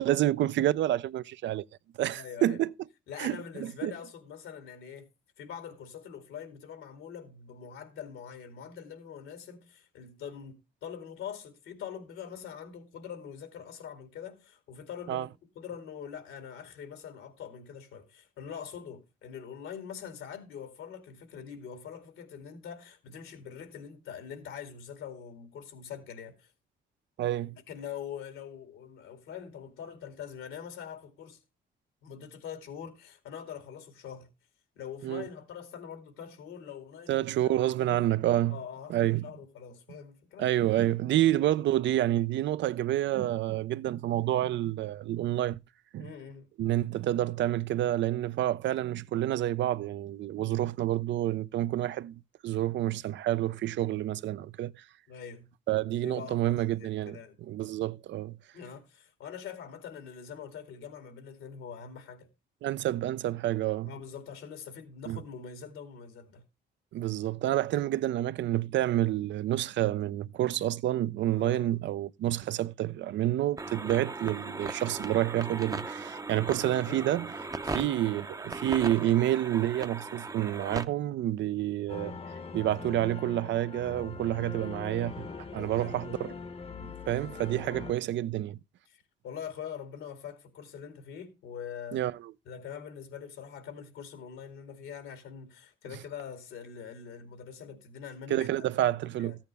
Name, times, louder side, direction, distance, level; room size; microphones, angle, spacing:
voice 1, 0.0-1.6 2.0-2.7 3.2-3.9 15.1-15.3 27.2-27.6 35.0-35.3 37.1-38.6 38.9-39.3 40.4-45.6 45.9-46.1 46.6-54.7 55.7-57.2 57.5-58.4 62.6-63.9 65.1-65.2 66.9-77.3 77.7-82.2 82.5-85.3 85.5-86.3 86.8-88.6 91.9-92.1 98.3-99.4, right 13 dB, 65° right, 0.5 m, -28 dB
voice 2, 2.1-2.6 3.1-5.1 5.4-15.3 15.6-26.5 27.7-31.4 32.0-34.3 34.8-37.3 37.6-38.1 38.5-40.5 46.0-46.5 50.4-50.7 55.1-55.5 56.0-57.4 58.5-62.3 63.8-66.4 71.3-71.7 73.8-74.1 76.9-77.1 77.6-78.0 85.6-86.4 87.9-88.1 88.9-92.0 92.4-99.4, left 8 dB, 85° left, 2.4 m, -44 dB
sound 1, 73.6-80.8, right 3 dB, 15° right, 0.6 m, -38 dB
sound 2, 81.9-87.9, left 4 dB, 30° left, 0.8 m, -42 dB
14.0 x 8.7 x 3.3 m
cardioid pair, 90°, 20 cm